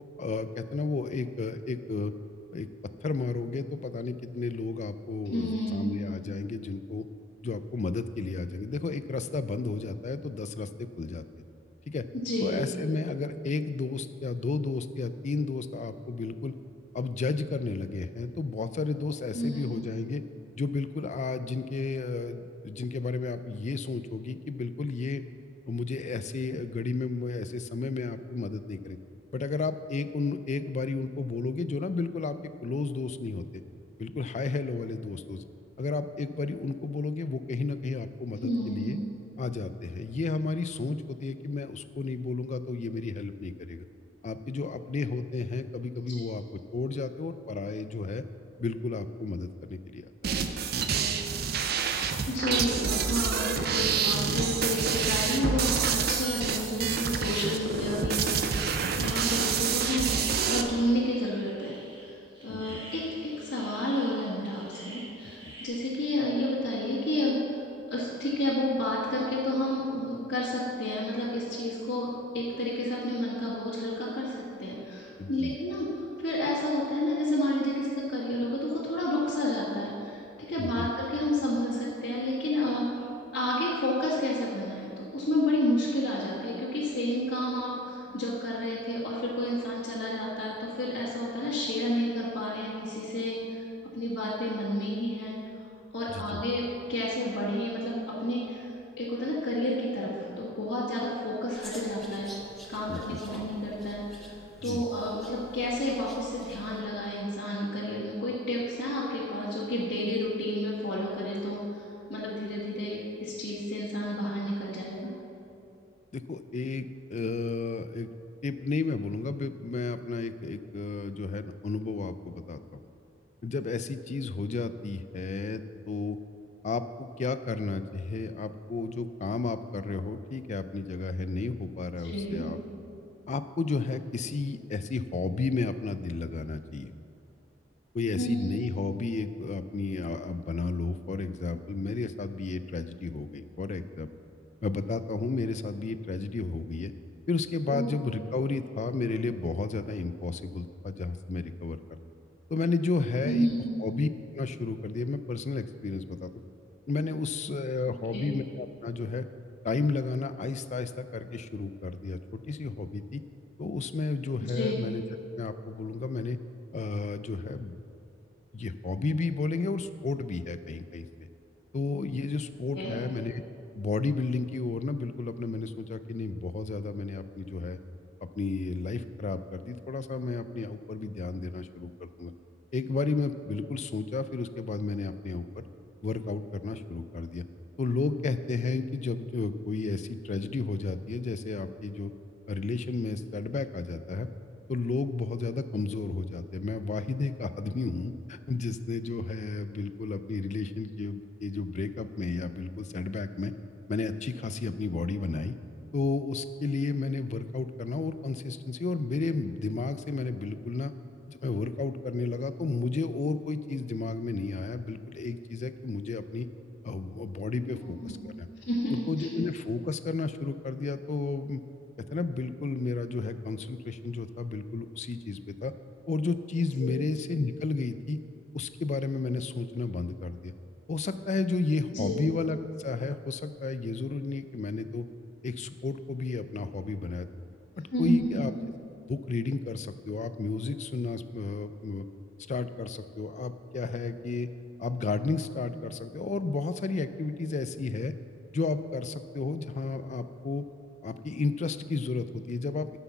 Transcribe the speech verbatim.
अ, कहते हैं ना वो एक एक एक पत्थर मारोगे तो पता नहीं कितने लोग आपको सामने आ जाएँगे जिनको जो आपको मदद के लिए आ जाएँगे। देखो एक रास्ता बंद हो जाता है तो दस रास्ते खुल जाते हैं, ठीक है? तो ऐसे में अगर एक दोस्त या दो दोस्त या तीन दोस्त आपको बिल्कुल अब जज करने लगे हैं, तो बहुत सारे दोस्त ऐसे भी हो जाएँगे जो बिल्कुल अ, जिनके अ, जिनके बारे में आप ये सोच होगी कि बिल्कुल ये मुझे ऐसे घड़ी में म ऐसे समय में आपकी मदद नहीं करेंगे। बट अगर आप एक उन एक बारी उनको बोलोगे जो ना बिल्कुल आपके क्लोज़ दोस्त नहीं होते, बिल्कुल हाय हेलो वाले दोस्त होस अगर आप एक बारी उनको बोलोगे वो कहीं न कहीं आपको मदद के लिए आ जाते हैं। ये हमारी सोच होती है कि मैं उसको नहीं बोलूँगा तो ये मेरी हेल्प नहीं करेगा। आपके जो अपने होते हैं कभी-कभी वो आपको छोड़ जाते हो और पराये जो है बिल्कुल आपको मदद करने के लिए आते हैं। जी, हाँ, जी, आपने जो रिश्तेदारी को अच्छा ढूँढने की कोशिश होती है अभी हाँ, बिल्कुल ही अ, ढूँढने की ज़रूरत है। अ, जी। एक एक सवाल और है मेरा आपसे, जैसे कि अ, ये बताइए कि अब अस ठीक है, वो बात करके तो हम अ, कर सकते हैं मतलब इस चीज़ को एक तरीके से अपने मन का बोझ हल्का कर सकते हैं। जी। लेकिन ना फिर ऐसा होता है ना जैसे मान लीजिए किसी का करियर होगा तो वो थोड़ा रुक-सा जाता है। ठीक है, जी। बात करके हम सँभल सकते हैं लेकिन अ, आगे फ़ोकस कैसे बनाएँ? तो उसमें बड़ी मुश्किल आ जाती है क्योंकि सेम काम आप जब कर रहे थे और फिर कोई इंसान चला जाता है तो फिर ऐसा होता है ना शेयर नहीं कर पा रहे हैं किसी से, अपनी बातें मन में ही हैं और जी, जी। आगे कैसे बढ़ें मतलब अपने एक होता है ना करियर की तरफ, तो बहुत ज़्यादा फ़ोकस हट जाता है, काम करने जी, का मन जी। नहीं करता है। तो जी। अ, मतलब कैसे वापस से ध्यान लगाए इंसान करियर में? कोई टिप्स हैं आपके पास जो कि डेली रूटीन में फ़ॉलो करे तो मतलब धीरे-धीरे इस चीज़ से इंसान बाहर निकल जाएगा? देखो एक अ, एक टिप नहीं मैं बोलूँगा बे मैं अपना एक एक अ, जो है ना अनुभव आपको बताता हूँ। जब ऐसी चीज़ हो जाती है तो आपको क्या करना चाहिए? आपको जो काम आप कर रहे हो ठीक है अपनी जगह है, नहीं हो पा रहा है उससे जी। आप आपको जो है किसी ऐसी हॉबी में अपना दिल लगाना चाहिए। कोई ऐसी नई हुँ। हॉबी एक अपनी अ, आप बना लो फॉर एग्ज़ाम्पल मेरे साथ भी ये ट्रेजेडी हो गई फॉर एग्ज़ाम्पल मैं बताता हूँ मेरे साथ भी ये ट्रेजेडी हो गई है। फिर उसके बाद जब ओह! रिकवरी था मेरे लिए बहुत ज़्यादा इम्पॉसिबल था जहाँ से मैं रिकवर कर तो मैंने जो है एक हुँ। हॉबी अपना शुरू कर दिया। मैं पर्सनल एक्सपीरियंस बताता हूँ। मैंने उस अ, ओके। हॉबी में अपना जो है टाइम लगाना आहिस्ता-आहिस्ता करके शुरू कर दिया। छोटी-सी हॉबी थी, तो उसमें जो है जी। मैंने जैसे मैं आपको बोलूँगा मैंने अ, जो है ये हॉबी भी बोलेंगे और स्पोर्ट भी है कहीं-कहीं से। तो ये जो स्पोर्ट है है। मैंने बॉडी बिल्डिंग की ओर ना बिल्कुल अपने मैंने सोचा कि नहीं बहुत ज़्यादा मैंने अपनी जो है अपनी लाइफ़ ख़राब कर दी। थोड़ा-सा मैं अपने ऊपर भी ध्यान देना शुरू कर दूँगा। एक बारी मैं बिल्कुल सोचा फिर उसके बाद मैंने अपने ऊपर वर्कआउट करना शुरू कर दिया। तो लोग कहते हैं कि जब जो कोई ऐसी ट्रेजेडी हो जाती है जैसे आपकी जो रिलेशन में सेटबैक आ जाता है, तो लोग बहुत ज़्यादा कमज़ोर हो जाते हैं। मैं वाहिद एक आदमी हूँ जिसने जो है बिल्कुल अपनी रिलेशन के के जो ब्रेकअप में या बिल्कुल सेटबैक में मैंने अच्छी खासी अपनी बॉडी बनाई। तो उसके लिए मैंने वर्कआउट करना और कंसिस्टेंसी और मेरे दिमाग से मैंने बिल्कुल ना जब मैं वर्कआउट करने लगा तो मुझे और कोई चीज़ दिमाग में नहीं आया। बिल्कुल एक चीज़ है कि मुझे अपनी अ, बॉडी पे फ़ोकस करना है। तो जब मैंने फ़ोकस करना शुरू कर दिया तो कहते हैं ना बिल्कुल मेरा जो है कंसंट्रेशन जो था बिल्कुल उसी चीज़ पे था और जो चीज़ मेरे से निकल गई थी उसके बारे में मैंने सोचना बंद कर दिया। हो सकता है जो ये हॉबी जी। वाला किस्सा है, हो सकता है ये ज़रूरी नहीं है कि मैंने तो एक स्पोर्ट को भी अपना हॉबी बनाया था। बट कोई क्या आप हुँ। बुक रीडिंग कर सकते हो, आप म्यूज़िक सुनना स अ अ, स्टार्ट कर सकते हो। आप क्या है कि आप गार्डनिंग स्टार्ट कर सकते हो और बहुत सारी एक्टिविटीज़ ऐसी है जो आप कर सकते हो जहाँ आपको आपकी इंटरेस्ट की ज़रूरत होती है। जब आप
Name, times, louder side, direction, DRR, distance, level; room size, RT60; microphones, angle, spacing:
voice 1, 0.2-2.1 2.5-2.7 3.0-7.1 7.4-11.2 11.9-12.1 12.4-16.5 16.9-20.2 20.6-25.2 25.7-29.0 29.3-33.6 34.0-35.4 35.8-39.0 39.4-43.8 44.2-46.4 46.7-48.2 48.6-50.1 50.8-51.0 62.5-62.8 65.5-65.6 75.2-75.6 80.6-80.9 96.1-96.4 102.9-103.2 104.6-104.8 116.1-118.1 118.4-122.8 123.4-125.6 125.9-126.2 126.6-132.6 133.3-136.9 137.9-144.1 144.6-146.9 147.3-151.8 152.5-153.5 153.8-154.1 154.3-156.3 156.9-159.3 159.6-163.2 163.6-165.0 165.4-166.4 166.7-167.8 168.5-171.1 171.7-173.4 173.7-177.8 178.2-182.3 182.7-185.6 186.0-187.4 187.8-192.1 192.5-194.3 194.7-203.5 203.9-205.5 205.9-210.9 211.3-216.5 216.8-218.5 218.9-221.6 222.1-225.7 226.1-228.2 228.5-230.5 230.9-235.1 235.4-237.3 237.8-238.5 239.1-242.0 242.5-244.5 244.8-248.1 248.5-250.6 251.0-253.0, left 3 dB, 40° left, 13 dB, 0.4 m, -32 dB
voice 2, 5.3-6.0 12.1-12.6 19.3-19.9 38.4-39.0 46.1-46.2 52.3-61.7 62.0-62.1 62.4-72.1 72.3-75.9 76.2-80.2 80.5-82.9 83.3-93.6 93.9-95.4 95.9-98.7 99.0-102.3 102.7-104.3 104.6-115.1 132.0-132.5 138.1-138.3 147.7-148.0 153.2-153.6 158.1-158.2 164.4-164.7 172.7-172.9 218.0-218.1 218.7-219.3 226.8-226.9 231.9-232.1 237.9-238.3, left 1 dB, 60° left, -8 dB, 1.7 m, -30 dB
sound 1, 50.2-60.6, right 6 dB, 55° right, 0.6 m, -28 dB
sound 2, 58.7-65.7, right 1 dB, 25° right, 2.0 m, -46 dB
sound 3, 101.5-106.8, left 1 dB, ahead, 1.2 m, -47 dB
9.6 x 6.0 x 7.0 m, 2.6 s
head